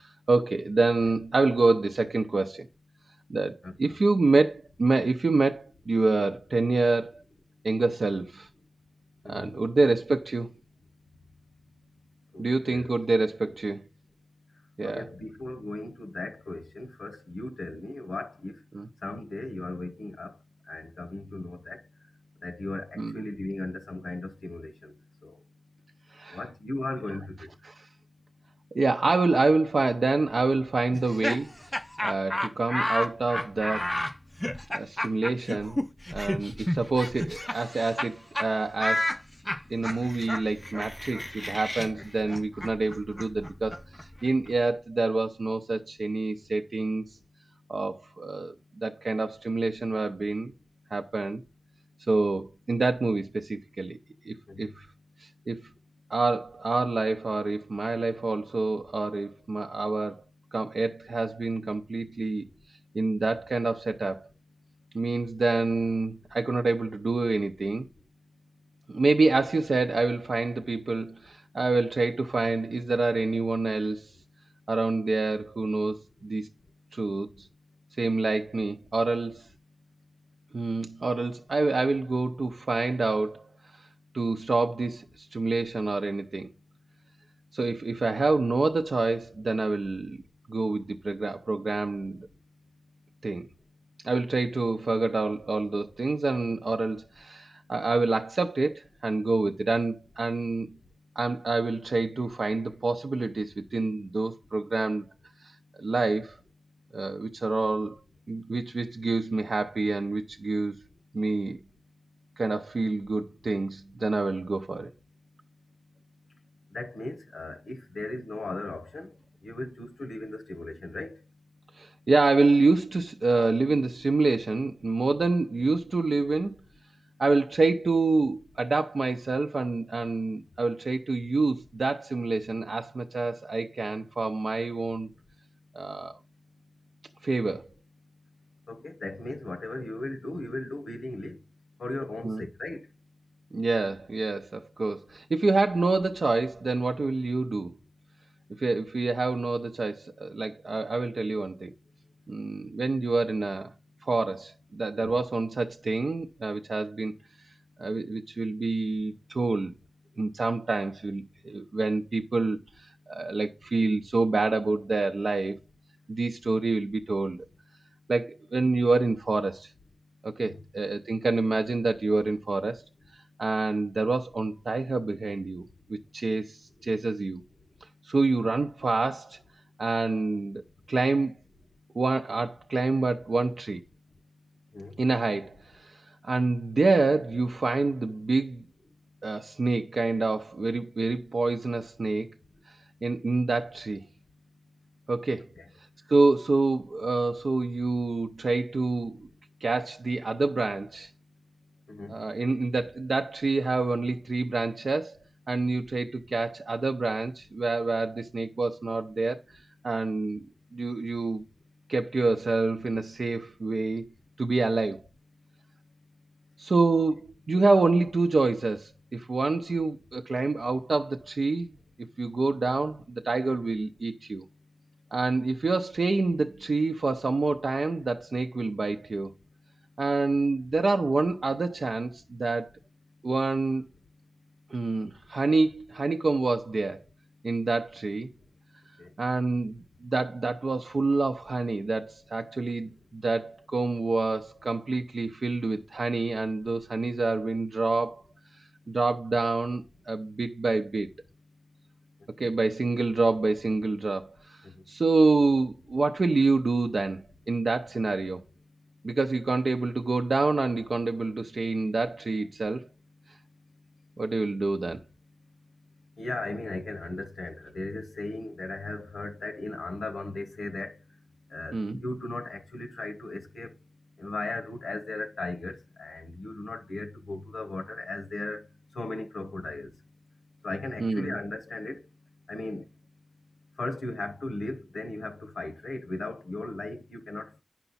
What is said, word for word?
Okay, then I will go with the second question. That if you met, me- if you met your ten year younger self, and would they respect you? Do you think would they respect you? Okay, Yeah. before going to that question, first you tell me what if Mm, someday you are waking up and coming to know that that you are mm. actually living under some kind of stimulation. So what you are going to do? Yeah, I will. I will find. Then I will find the way uh, to come out of that uh, stimulation. And if suppose it, as as it uh, as in a movie like Matrix it happens, then we could not able to do that because in Earth there was no such any settings of uh, that kind of stimulation were being happened. So in that movie specifically, if if if our our life, or if my life also, or if my, our com- Earth has been completely in that kind of setup, means then I could not able to do anything. Maybe as you said, I will find the people. I will try to find is there are anyone else around there who knows these truths same like me, or else hmm, or else I, will- I will go to find out to stop this stimulation or anything. So if, if I have no other choice, then I will go with the program programmed thing. I will try to forget all, all those things, and or else I, I will accept it and go with it, and and and I will try to find the possibilities within those programmed life, uh, which are all which which gives me happy and which gives me kind of feel good things. Then I will go for it. That means uh, if there is no other option, you will choose to live in the stimulation, right? Yeah, I will used to uh, live in the simulation more than used to live in. I will try to adapt myself, and and I will try to use that simulation as much as I can for my own uh, favor. Okay, that means whatever you will do, you will do willingly for your own Mm. sake, right? Yeah, yes, of course. If you had no other choice, then what will you do? If you, if you have no other choice, uh, like I, I will tell you one thing. Mm, when you are in a forest, that there was one such thing uh, which has been uh, whi- which will be told in sometimes will when people uh, like feel so bad about their life, this story will be told. Like when you are in forest, okay, uh, think and imagine that you are in forest, and there was one tiger behind you which chase chases you. So you run fast and climb one at climb at one tree Hmm. in a height, and there you find the big uh, snake, kind of very very poisonous snake in in that tree. Okay. Okay. So so uh, so you try to catch the other branch. Hmm. Uh, in, in that that tree have only three branches, and you try to catch other branch where where the snake was not there, and you you kept yourself in a safe way to be alive. So you have only two choices. If once you uh, climb out of the tree, if you go down, the tiger will eat you. And if you stay in the tree for some more time, that snake will bite you. And there are one other chance that one mm, honey honeycomb was there in that tree, Okay. and that that was full of honey. That's actually that comb was completely filled with honey, and those honeys are being dropped dropped down a bit by bit. Okay, Okay. by single drop by single drop. Hmm. So what will you do then in that scenario? Because you can't able to go down and you can't able to stay in that tree itself. What you will do then? Yeah, I mean, I can understand. There is a saying that I have heard that in Andaman they say that uh, Hmm. you do not actually try to escape via route as there are tigers, and you do not dare to go to the water as there are so many crocodiles. So I can actually Hmm. understand it. I mean, first you have to live, then you have to fight, right? Without your life, you cannot.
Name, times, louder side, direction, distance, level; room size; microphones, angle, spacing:
voice 1, 0.0-2.7 3.3-7.2 7.6-8.5 9.3-10.5 12.4-13.8 14.8-15.1 18.7-18.9 23.0-23.2 26.1-26.4 27.7-27.9 28.7-31.7 32.0-34.0 34.7-35.8 36.1-39.2 39.7-47.2 47.7-50.5 50.9-51.4 52.1-54.0 54.3-54.9 55.2-55.6 56.1-60.2 60.5-62.5 62.9-64.3 64.9-67.9 68.9-74.1 74.7-76.5 76.9-77.5 78.0-79.5 80.5-83.4 83.7-83.9 84.1-86.5 87.5-90.2 90.5-92.3 93.2-93.5 94.0-100.7 101.2-105.0 105.4-106.4 106.9-108.0 108.3-110.8 111.1-111.6 112.4-114.9 121.8-126.6 127.2-135.1 135.7-136.1 137.2-137.6 142.2-142.4 143.5-147.7 148.6-151.7 152.3-153.7 154.0-157.1 157.8-159.7 160.2-165.6 166.1-167.4 168.1-169.7 170.2-172.8 173.1-177.4 178.0-179.4 179.8-180.6 180.9-181.3 181.9-183.8 185.0-188.6 189.2-192.3 192.7-194.0 195.1-195.5 196.1-199.2 199.6-201.1 202.1-205.2 205.5-209.6 209.8-210.5 210.7-211.4 211.9-214.1 214.4-215.0 216.6-221.7 222.2-224.4 225.1-229.3 230.0-232.7 233.2-233.8 234.7-237.0 237.4-238.3 239.2-248.2 248.6-251.1 252.4-254.6 254.9-258.4 259.0-262.9 263.3-263.4 264.2-265.0 271.7-272.0 281.0-281.3, right 3 dB, 70° right, 0.6 m, -27 dB
voice 2, 3.6-4.0 9.2-9.5 12.3-12.9 13.4-13.5 14.8-18.6 19.0-20.3 20.7-21.8 22.4-24.9 25.2-25.3 26.3-27.5 54.5-54.7 116.7-119.1 119.4-121.1 138.7-141.4 141.8-142.8 155.0-155.1 170.4-170.6 178.4-178.5 184.7-184.9 195.6-195.7 201.9-202.1 204.4-204.5 239.0-239.1 252.4-252.5 266.2-270.9 271.5-273.7 274.2-278.6 278.9-279.9 280.6-282.0 282.5-282.8 283.8-287.6, left 2 dB, 90° left, 1.0 m, -37 dB
Laughter, 30.9-38.1 38.3-38.5 38.8-44.5, left 1 dB, 15° left, 0.4 m, -32 dB
8.9 x 5.8 x 4.1 m
cardioid pair, 40°, 0 cm